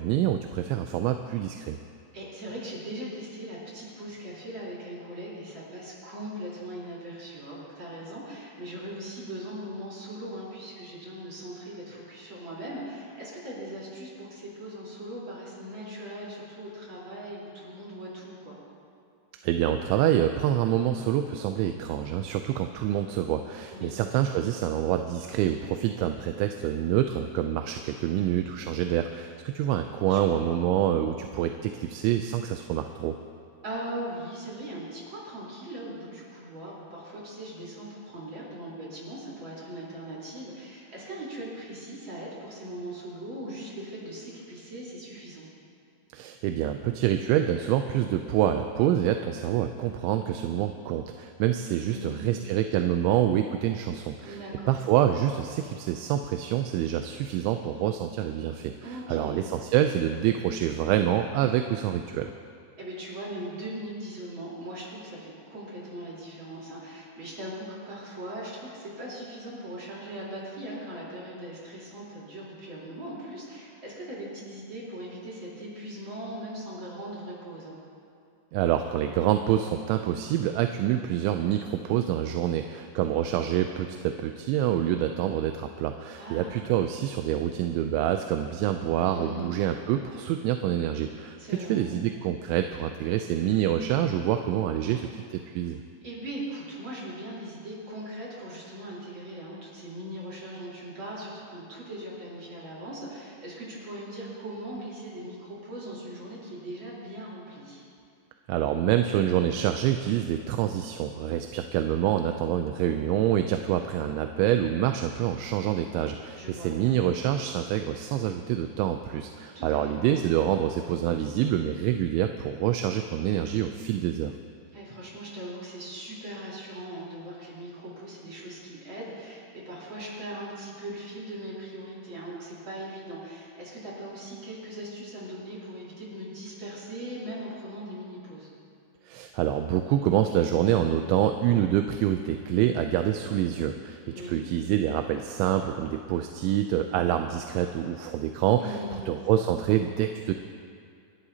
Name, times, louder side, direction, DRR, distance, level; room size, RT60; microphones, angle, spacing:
voice 1, 0.0-1.8 19.4-33.2 46.1-54.4 54.7-62.3 78.5-91.4 91.7-95.8 108.5-124.3 139.1-150.3, right 11 dB, 85° right, 6 dB, 2.9 m, -26 dB
voice 2, 2.1-18.6 23.7-24.0 30.1-30.2 30.5-30.6 33.6-45.5 51.8-52.3 54.2-54.7 58.8-59.5 62.8-77.7 86.1-86.7 89.1-89.5 91.4-91.8 96.0-107.8 116.3-116.8 119.5-120.0 124.7-138.5 144.1-144.5 148.6-149.0, right 1 dB, 25° right, -6 dB, 4.1 m, -39 dB
29.5 x 11.0 x 2.8 m, 2.3 s
omnidirectional pair, 5.4 m